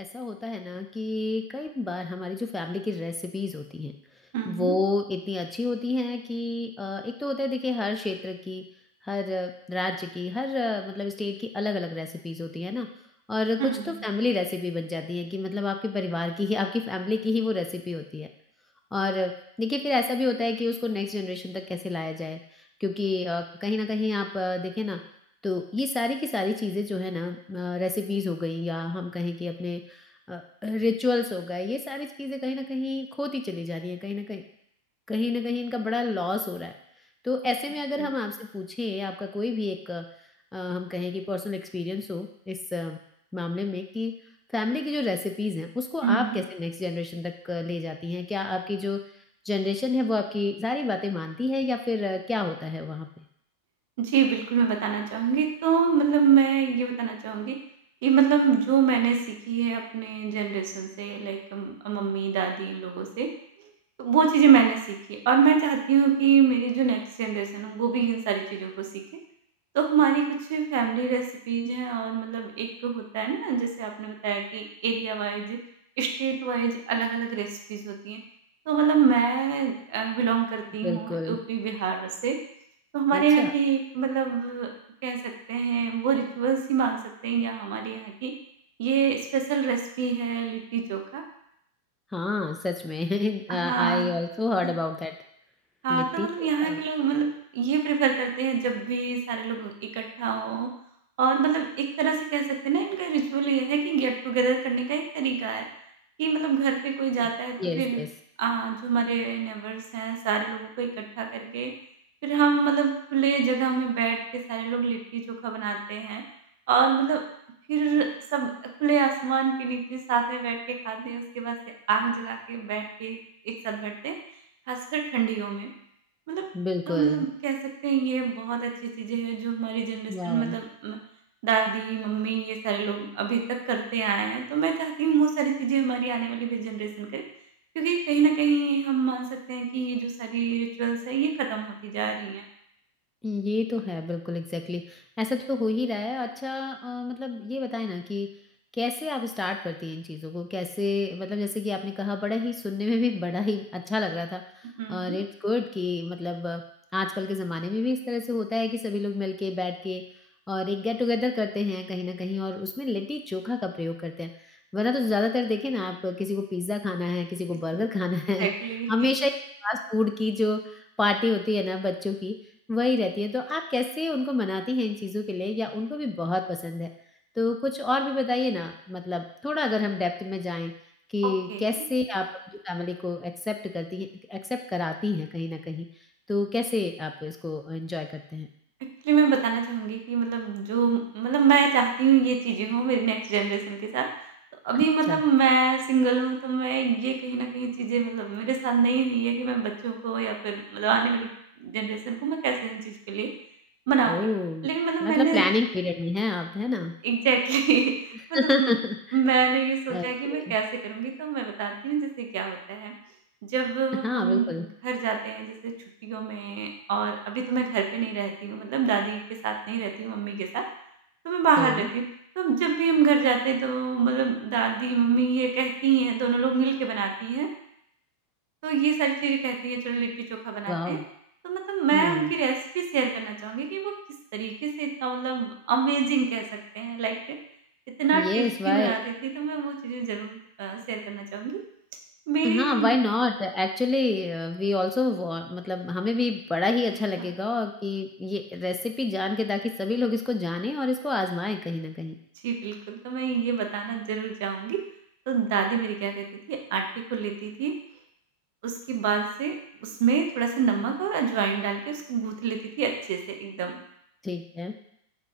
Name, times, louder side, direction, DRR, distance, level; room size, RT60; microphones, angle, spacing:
voice 1, 0.0-3.9 4.5-8.6 9.0-12.9 13.3-18.3 18.9-19.3 19.6-22.4 22.8-25.0 25.4-29.8 30.3-34.4 35.1-36.7 37.2-40.0 40.5-43.0 43.3-44.1 44.5-49.0 49.5-53.2 80.8-81.4 83.1-83.5 92.1-95.1 95.9-96.8 107.6-108.1 126.5-127.3 130.1-130.6 143.2-148.3 148.8-154.4 154.9-156.6 156.9-160.0 160.5-164.3 164.7-168.5 168.9-169.3 169.6-170.6 171.0-172.4 172.7-176.9 177.4-180.7 181.1-182.3 182.6-185.9 186.3-188.5 195.1-195.2 204.1-204.7 205.0-206.9 208.3-209.2 209.9-210.5 214.0-214.6 221.6-221.9 230.7-231.0 231.9-232.3 238.1-238.9 242.4-252.1 264.2-264.7, left 3 dB, 10° left, 4 dB, 0.3 m, -29 dB
voice 2, 4.3-4.8 13.6-13.9 38.0-38.1 46.0-46.4 54.0-57.6 58.0-63.3 64.0-69.0 69.7-75.6 76.0-78.2 78.7-82.4 82.9-84.7 85.0-88.3 88.8-91.2 93.5-94.1 94.6-94.7 95.8-100.7 101.2-105.7 106.2-108.0 108.4-111.7 112.2-116.2 116.7-117.2 117.7-121.6 121.9-123.2 123.4-124.1 124.7-125.7 126.3-126.5 126.9-127.6 127.8-131.0 131.4-137.2 137.7-142.4 154.8-155.2 167.7-167.8 168.4-169.1 181.2-181.6 189.0-194.1 194.6-201.3 201.6-203.3 203.9-204.3 204.6-205.4 207.0-208.7 209.1-212.9 213.4-215.7 216.0-220.6 221.2-222.0 222.4-227.5 228.6-231.0 231.4-233.9 234.3-237.4 238.0-241.6 242.3-242.9 252.4-254.8 255.3-257.7 258.6-263.8, right 6 dB, 50° right, 4 dB, 0.5 m, -26 dB
3.7 x 3.5 x 2.8 m, 0.71 s
figure-of-eight pair, 90°, 0 cm